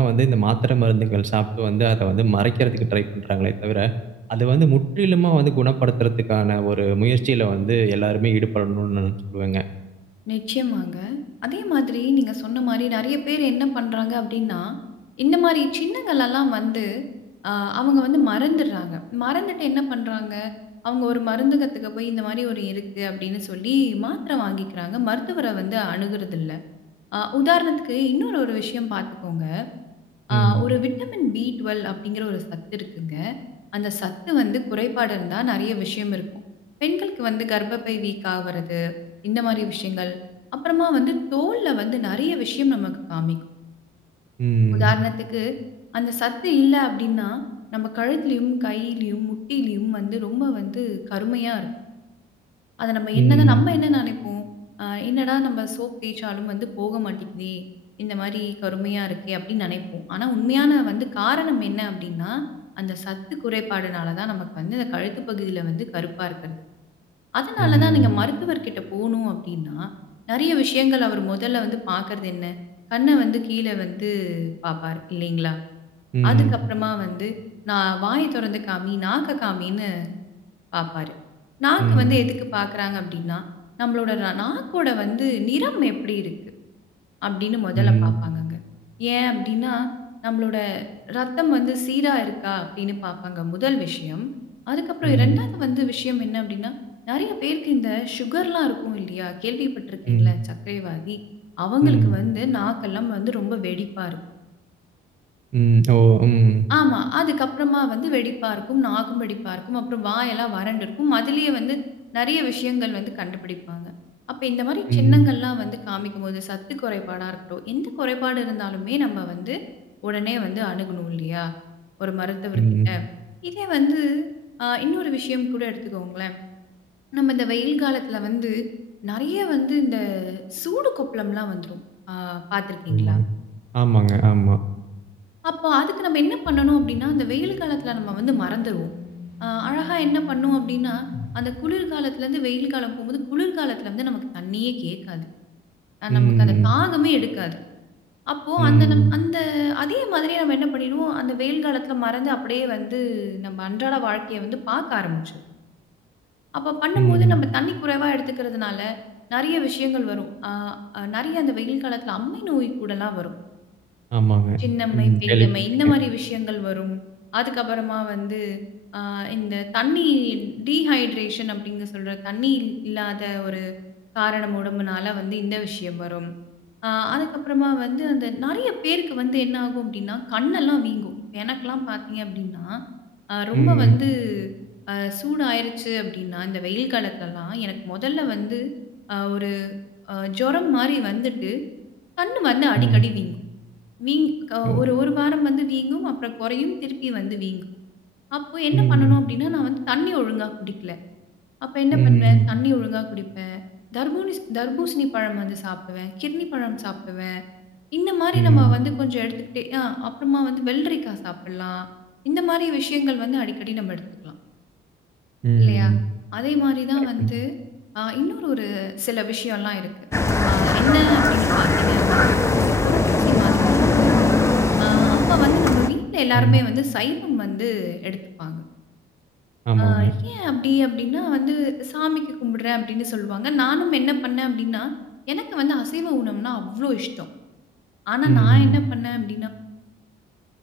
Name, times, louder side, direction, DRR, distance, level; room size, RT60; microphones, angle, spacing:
voice 1, 0.0-3.9 4.3-9.6 30.3-30.6 44.4-44.9 53.1-53.6 67.6-68.1 76.1-76.6 81.8-82.2 87.8-88.1 95.0-95.4 100.1-100.3 101.8-102.2 105.5-106.7 114.9-115.3 122.5-122.9 132.9-133.2 133.7-134.6 146.1-146.7 148.6-149.1 157.0-157.4 164.1-164.6 164.9-165.5 165.8-165.9 183.5-184.0 192.8-193.0 194.6-194.8 198.7-199.2 201.9-202.5 208.3-208.8 215.4-216.0 217.2-217.3 226.3-226.6 229.7-230.1 238.2-238.8, right 6 dB, 40° right, 14 dB, 0.5 m, -17 dB
voice 2, 10.3-14.8 15.2-17.0 17.4-20.5 20.8-26.6 27.1-29.7 30.3-33.4 33.7-36.2 36.8-38.9 39.2-40.2 40.5-43.4 44.7-45.6 45.9-47.4 47.7-51.7 52.8-54.4 54.8-57.6 58.0-62.4 62.8-63.2 63.4-66.5 67.3-69.9 70.3-72.6 72.9-75.6 76.2-77.3 77.7-80.2 80.7-81.1 81.6-83.4 83.8-86.3 87.2-88.6 89.0-89.9 90.2-94.3 94.7-96.7 97.1-100.4 100.7-101.2 101.6-104.2 106.7-111.8 112.1-113.9 114.3-119.6 120.0-121.5 122.0-123.0 123.4-124.3 124.6-126.4 127.1-128.7 129.0-131.8 132.1-133.2 135.4-138.9 139.4-141.1 141.3-145.3 146.0-147.6 148.3-155.4 156.5-159.0 159.3-163.3 164.6-167.0 167.3-168.6 168.9-173.7 174.2-176.3 176.8-182.8 183.3-184.5 184.9-188.7 189.1-189.7 190.1-191.6 192.2-193.3 194.0-197.6 198.3-201.0 201.6-203.6 203.9-207.4 207.9-211.9 212.2-214.3 215.6-215.9 216.3-217.5 217.9-219.9 220.4-224.2 224.8-228.6 229.8-234.9 235.3-237.3 238.1-239.5, left 7 dB, 80° left, 11 dB, 0.7 m, -24 dB
sound 1, 136.5-142.4, left 3 dB, 50° left, 1.0 m, -37 dB
sound 2, 220.1-225.9, left 3 dB, 15° left, 0.4 m, -19 dB
8.9 x 6.2 x 4.5 m, 1.1 s
cardioid pair, 90°, 20 cm